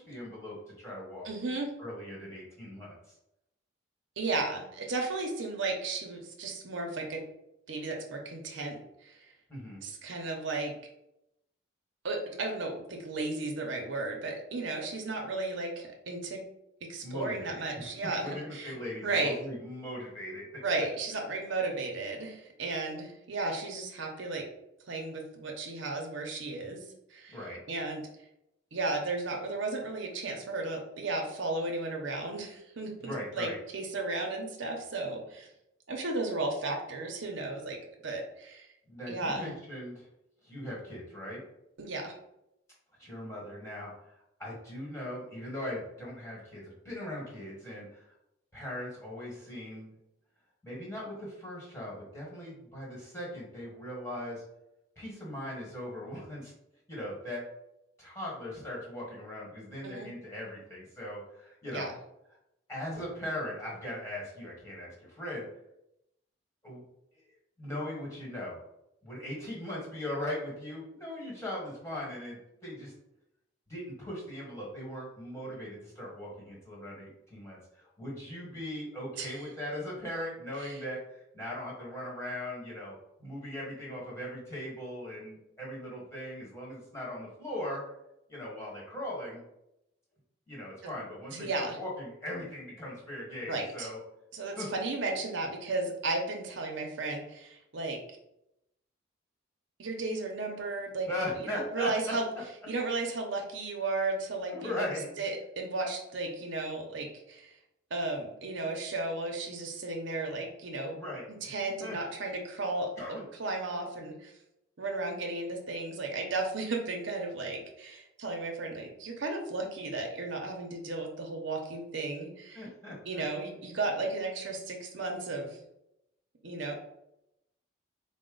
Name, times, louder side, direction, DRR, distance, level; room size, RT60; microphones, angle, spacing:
voice 1, 0.0-1.3 1.8-3.1 9.5-9.8 17.0-17.9 18.2-20.6 27.3-27.6 33.0-33.6 38.9-40.1 40.4-41.4 43.0-48.1 48.5-49.9 50.6-54.4 55.0-56.5 56.9-57.4 58.0-61.9 62.7-65.5 66.6-66.8 67.6-68.6 69.0-72.9 73.7-87.8 88.3-89.4 90.5-94.0 94.6-94.7 101.1-102.1 104.5-105.1 110.9-111.5 111.8-111.9 113.0-113.2 122.5-123.2, left 1 dB, 15° left, -5 dB, 1.2 m, -39 dB
voice 2, 1.2-1.7 4.2-7.2 7.7-9.2 9.8-10.7 12.0-16.4 16.8-18.8 19.0-19.4 20.6-24.5 24.9-27.4 27.7-28.0 28.7-35.5 35.9-38.7 39.1-39.6 41.8-42.2 59.8-60.1 61.7-61.9 79.2-79.4 80.6-80.8 90.8-90.9 91.3-91.8 93.5-93.9 94.3-98.0 99.8-102.3 102.7-104.9 105.2-107.5 107.9-111.0 111.3-112.9 113.4-114.3 114.8-122.6 123.1-125.6 126.4-126.7, right 3 dB, 65° right, 1 dB, 0.6 m, -34 dB
4.1 x 2.0 x 3.8 m, 0.83 s
head